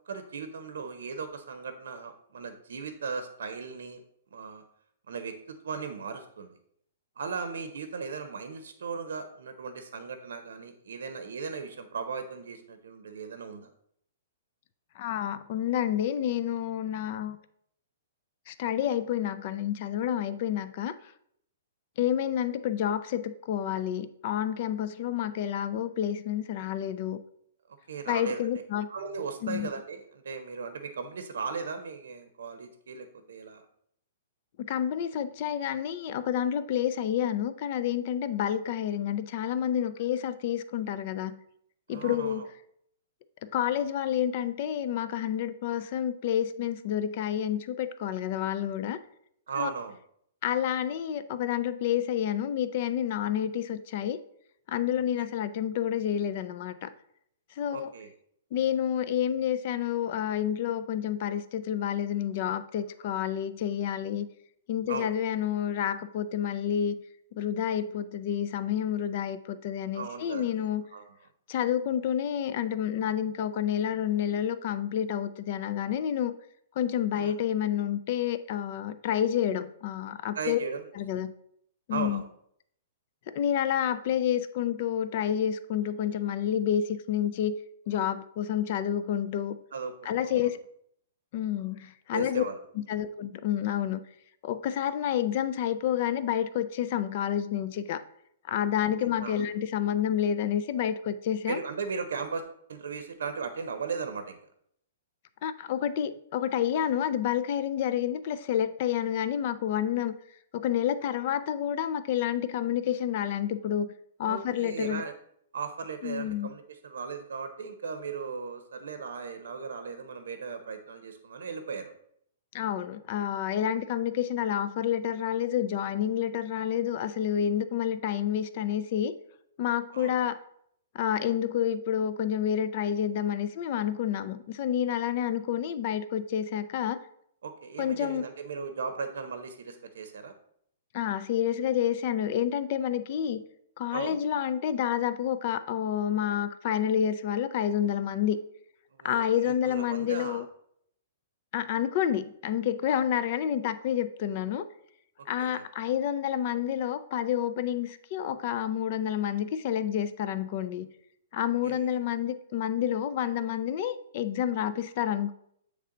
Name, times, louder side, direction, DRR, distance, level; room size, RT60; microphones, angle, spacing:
voice 1, 0.1-4.0 4.3-4.6 5.1-6.5 7.2-13.7 27.9-28.4 28.9-33.6 41.9-42.5 49.5-50.0 57.7-58.1 64.9-65.1 69.9-70.6 70.9-71.1 77.1-77.4 80.3-80.9 81.9-82.3 89.7-90.6 92.1-92.6 98.9-99.4 101.5-102.4 102.7-104.4 114.2-115.1 115.5-121.9 129.9-130.1 137.4-140.3 143.9-144.2 149.0-150.4 152.9-153.0 155.4-155.6 161.6-161.9, right 5 dB, 80° right, 8 dB, 0.7 m, -37 dB
voice 2, 15.0-17.4 18.5-20.9 22.0-27.2 28.1-28.9 29.4-29.7 34.6-41.4 41.9-42.4 43.4-49.0 49.6-49.7 50.4-54.2 54.7-56.9 57.6-57.9 58.5-64.3 64.7-67.0 67.4-70.8 71.5-76.3 76.8-80.6 81.0-81.3 81.9-82.2 83.3-87.6 87.9-89.5 90.1-90.6 91.3-92.4 92.9-94.0 94.4-98.0 98.5-101.6 105.4-110.1 110.5-113.9 114.2-115.0 116.0-116.5 122.5-129.1 129.6-130.4 130.9-137.0 137.8-138.3 140.9-143.4 143.8-148.4 149.0-150.5 151.5-154.7 155.3-160.9 161.3-165.3, left 10 dB, 40° left, 13 dB, 0.4 m, -29 dB
7.8 x 3.3 x 3.7 m, 0.70 s
hypercardioid pair, 170°, 0 cm